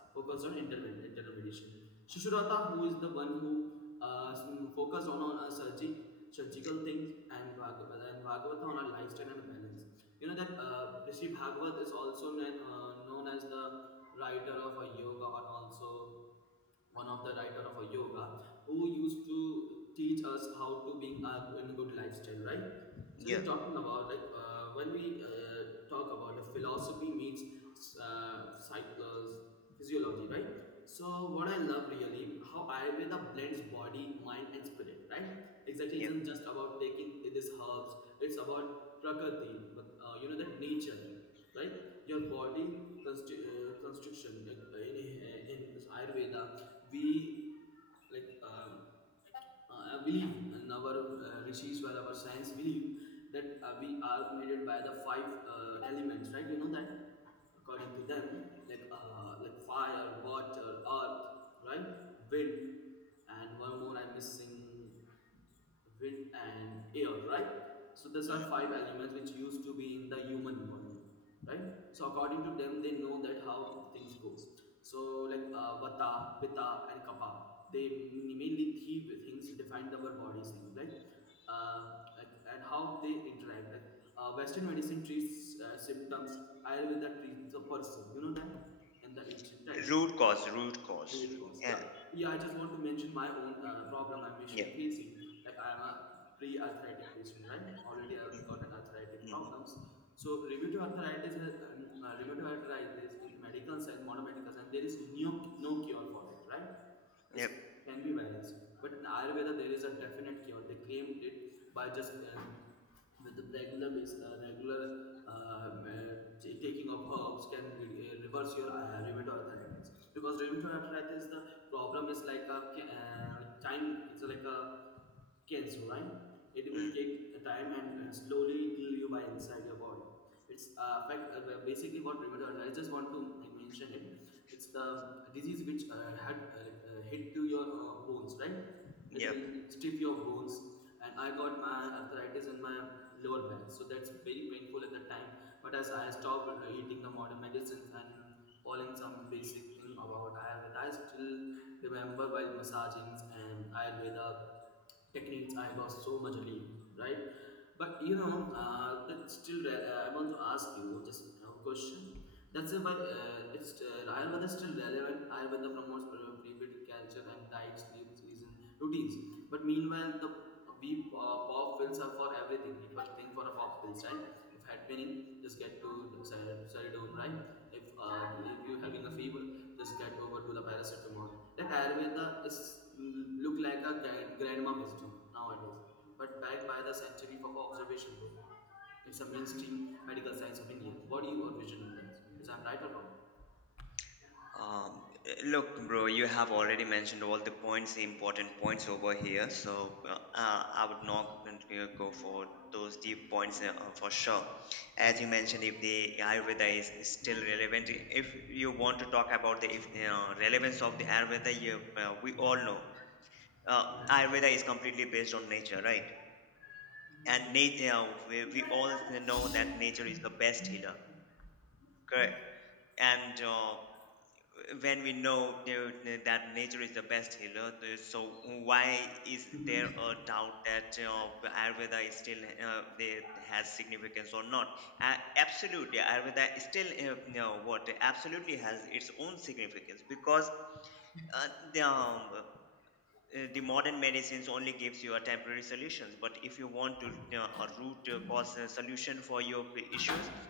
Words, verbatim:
focused on internal internal medicine. Sushruta, who is the one who uh, focused on on a surgery, surgical things, and Bhagavata, and Bhagavata on a lifestyle and a balance. You know that uh, Rishi Bhagavat is also known, uh, known as the writer of a yoga, and also one of the writer of a yoga, who used to teach us how to being a in a good lifestyle, right? So Yeah. we're talking about like uh, when we uh, talk about the philosophy meets uh, cycles, physiology, right? So what I love really how Ayurveda blends body, mind, and spirit, right? Exactly, it Yeah. isn't just about taking this herbs; it's about prakriti, but uh, you know that nature, right? Your body consti- uh, constriction like, uh, in, in this Ayurveda, we like. Um, uh, I believe, and our uh, rishis, where our science believe that uh, we are made by the five uh, elements, right? You know that according to them, like uh, like fire, water, earth, right? Wind, and one more I'm missing, wind and air, right? So these are Yeah. five elements which used to be in the human body, right? So according to them, they know that how things goes. So like uh, vata, pitta, and kapha, they mainly three things define our bodies, right? Uh, like, and how they interact. Like, uh, Western medicine treats uh, symptoms, Ayurveda treats the person. You know that in the ancient time. Root cause, root cause. Root cause. Yeah, Yeah. yeah. I just want to mention my own uh, problem I'm Yeah. usually facing. Like I am a pre-arthritic patient, right? Already I've got an arthritic Mhm. problems. So rheumatoid arthritis, is, um, uh, rheumatoid arthritis in medical science, modern medical science, there is no no cure for it, right? It Yep. can be balanced, but in Ayurveda there is a definite cure. They claimed it by just um, with the regular base, uh, regular uh, uh, t- taking of herbs can re- uh, reverse your uh, rheumatoid arthritis, because rheumatoid arthritis the problem is like a ca- uh, time, it's like a cancer, right? It will Mm. take a time and uh, slowly kill you by inside your body. It's uh, fact, uh, basically what rheumatoid arthritis, I just want to like, mention it. It's the disease which uh, had uh, like, uh, hit to your uh, bones, right? It Yep. will stiff your bones, and I got my arthritis in my lower back, so that's very painful at the time. But as I stopped uh, eating the modern medicines and following some basic thing about Ayurveda, I still remember while massaging and Ayurveda techniques, I got so much relief, right? But you know, uh, that still, re- uh, I want to ask you just a question. That's why uh, it's uh, Ayurveda is still relevant. Ayurveda promotes uh, preventive culture and diet, sleep, season, routines. But meanwhile, the we uh, pop pills are for everything. People think for a pop pills, right? If head paining, just get to Ceridone, right? If uh, if you're having a fever, just get over to the paracetamol. Like Ayurveda is mm, look like a grand, grandma wisdom nowadays, but backed by the century of observation. Though it's a mainstream medical science of India. What do you vision on that? Is I'm right or wrong? Um, Look, bro, you have already mentioned all the points, the important points over here. So uh, uh, I would not uh, go for those deep points uh, uh, for sure. As you mentioned, if the Ayurveda is, is still relevant, if you want to talk about the if, uh, relevance of the Ayurveda, you, uh, we all know uh, Ayurveda is completely based on nature, right? And nature, we, we all know that nature is the best healer, correct? And uh, when we know you know, that nature is the best healer, the- so why is there a doubt that uh, Ayurveda is still uh, they has significance or not? Uh, absolutely, Ayurveda is still uh, you know, what absolutely has its own significance, because uh, the um, uh, the modern medicines only gives you a temporary solutions, but if you want to you know, a root uh, cause uh, solution for your p- issues,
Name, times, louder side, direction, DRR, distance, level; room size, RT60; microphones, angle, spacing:
voice 1, 0.1-1.8 2.1-3.7 4.0-6.0 6.3-9.8 10.2-16.2 16.9-18.3 18.7-22.7 23.2-27.4 27.8-29.4 29.8-30.5 30.9-35.3 35.7-38.7 39.0-41.1 41.5-46.5 46.8-47.3 48.1-48.8 49.3-57.0 57.7-61.2 61.6-62.6 63.3-64.9 66.0-67.5 68.0-71.0 71.5-71.7 71.9-74.4 74.8-77.4 77.7-80.9 81.5-83.8 84.2-86.4 86.6-88.6 89.0-89.9 91.1-91.9 92.1-95.2 95.4-96.0 96.4-99.7 100.2-106.7 107.3-107.5 107.9-108.5 108.8-111.3 111.7-112.5 113.2-114.9 115.3-119.9 120.1-124.7 125.5-126.2 126.5-130.0 130.5-134.1 134.5-138.6 139.1-140.6 141.0-148.3 148.6-154.4 155.1-156.7 156.9-162.1 162.5-168.5 168.8-169.2 169.5-170.4 170.6-174.3 174.6-175.2 175.4-185.7 186.0-193.1 194.2-195.1 195.8-195.9 201.9-203.7 204.1-204.3 205.0-205.1 206.4-206.6 207.2-207.4 207.7-208.0 209.9-210.1 210.9-211.1 211.5-211.6 212.3-212.4 212.9-213.0 213.6-214.1 216.6-217.3 218.4-220.2 220.6-220.7 221.1-221.2 222.2-222.3 223.9-224.0 226.5-226.6 229.5-229.9 231.1-231.2 233.2-233.6 235.9-236.0 237.7-237.8 240.1-240.2 241.1-241.2 243.5-243.9 247.0-247.7 248.1-248.4 249.9-250.3, left 2 dB, 80° left, 5 dB, 0.9 m, -42 dB
voice 2, 89.7-91.3 91.6-91.8 94.5-94.7 97.4-97.6 98.3-98.4 99.2-99.4 107.3-107.5 123.2-123.3 126.7-126.9 139.1-139.3 194.0-194.1 194.5-212.8 213.3-216.0 217.3-220.9 222.1-222.3 223.0-223.8 224.5-240.5 240.8-241.0 241.3-242.4 243.3-250.2, left 7 dB, 55° left, 12 dB, 0.3 m, -35 dB
7.4 x 5.1 x 6.7 m, 1.5 s
head